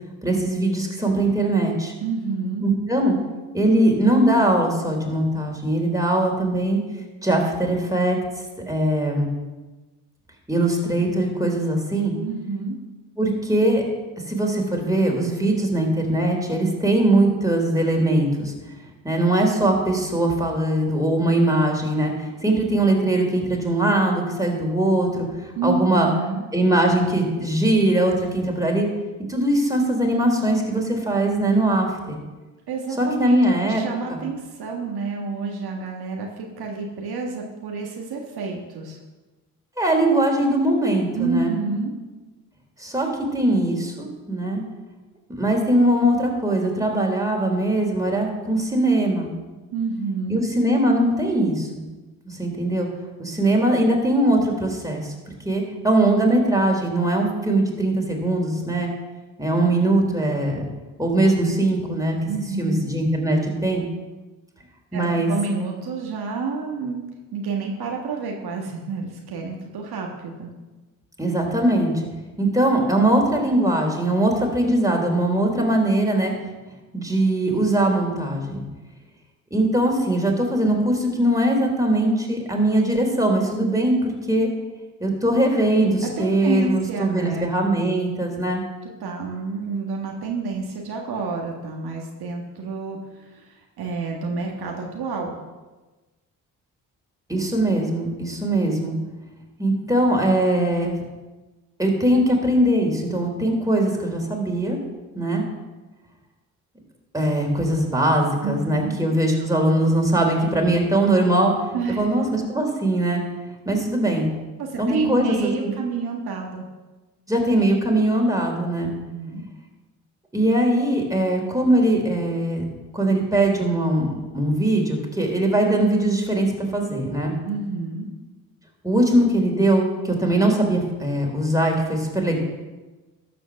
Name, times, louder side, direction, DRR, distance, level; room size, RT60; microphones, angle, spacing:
voice 1, 0.2-1.9 2.6-3.1 3.5-6.8 7.2-8.2 8.7-9.3 10.5-12.1 13.2-13.8 14.3-18.5 19.0-26.1 26.5-28.9 29.3-32.2 33.0-33.8 34.1-34.2 39.8-41.5 42.8-44.6 45.3-49.3 50.3-51.8 52.2-52.9 53.2-55.1 55.5-58.9 59.4-60.7 61.0-62.2 62.6-63.9 64.9-65.3 71.2-72.0 72.4-76.3 76.9-78.6 79.5-84.5 85.0-88.6 97.3-99.0 99.6-101.0 101.8-104.8 105.1-105.4 107.1-113.2 113.7-114.3 114.8-115.5 117.3-118.9 120.3-122.6 122.9-127.3 128.8-132.4, right 1 dB, 10° right, 0 dB, 3.5 m, -21 dB
voice 2, 2.0-2.7 12.2-12.8 25.5-26.4 32.7-39.0 41.1-41.9 49.7-50.5 62.3-62.8 64.9-70.5 86.0-87.5 89.0-95.4 108.4-109.0 111.7-112.1 114.6-116.6 118.9-119.4 127.4-128.1, right 4 dB, 70° right, 0 dB, 1.6 m, -29 dB
12.5 x 5.1 x 7.0 m, 1.2 s
supercardioid pair, 50°, 40 cm